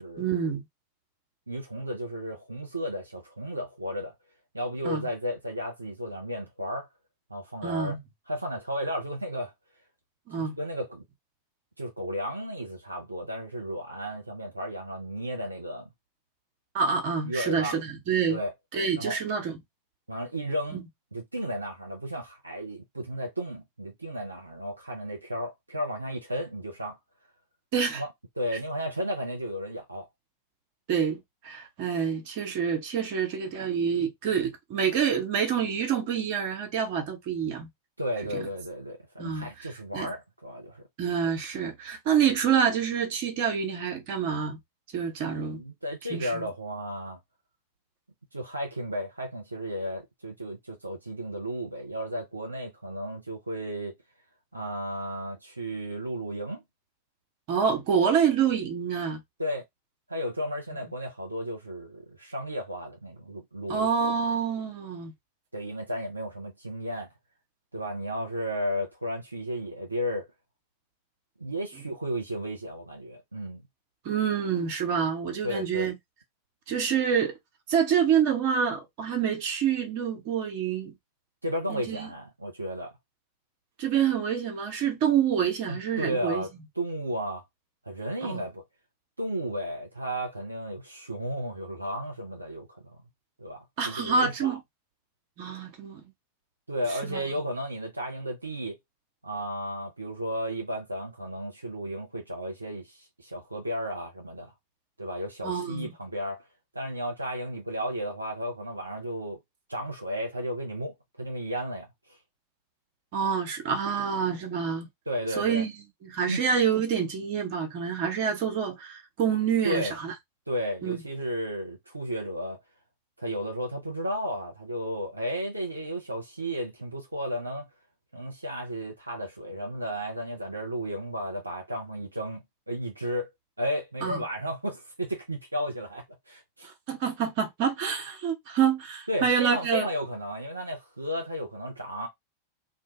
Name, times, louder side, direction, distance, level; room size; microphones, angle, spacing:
voice 1, 0.2-0.6 4.8-5.1 7.6-8.0 10.3-10.6 16.7-18.4 18.7-19.6 20.7-20.8 27.7-28.0 30.9-37.7 38.3-38.4 39.2-40.1 41.0-44.6 44.9-45.6 46.1-46.3 57.5-59.2 63.7-65.1 74.0-76.0 76.7-77.4 77.7-80.9 81.7-82.1 83.8-86.4 88.2-88.4 93.8-94.6 95.4-96.0 97.1-97.2 105.4-105.9 113.1-114.9 115.4-115.7 116.0-120.1 120.8-121.0 134.0-134.2 136.6-139.9, right 7 dB, 45° right, 0.8 m, -27 dB
voice 2, 1.5-4.1 4.5-6.9 7.3-8.0 8.3-9.5 10.5-11.0 11.8-15.9 17.2-17.8 18.3-18.5 19.0-19.2 20.1-20.8 21.1-27.0 28.0-28.1 28.4-30.1 38.0-40.8 45.2-47.2 48.3-54.0 54.5-56.6 59.4-59.6 60.1-63.9 65.5-67.1 67.7-70.3 71.4-73.6 75.4-75.9 81.4-82.9 85.7-87.4 87.9-88.6 89.2-93.0 93.4-94.6 96.7-98.8 99.2-104.5 105.0-106.4 106.7-109.4 109.7-112.2 115.1-115.7 116.2-116.4 119.6-120.0 120.5-122.6 123.2-127.7 128.1-133.3 133.6-136.7 139.1-142.1, equal, 85° right, 0.5 m, -33 dB
2.1 x 2.1 x 2.8 m
figure-of-eight pair, 90°, 0 cm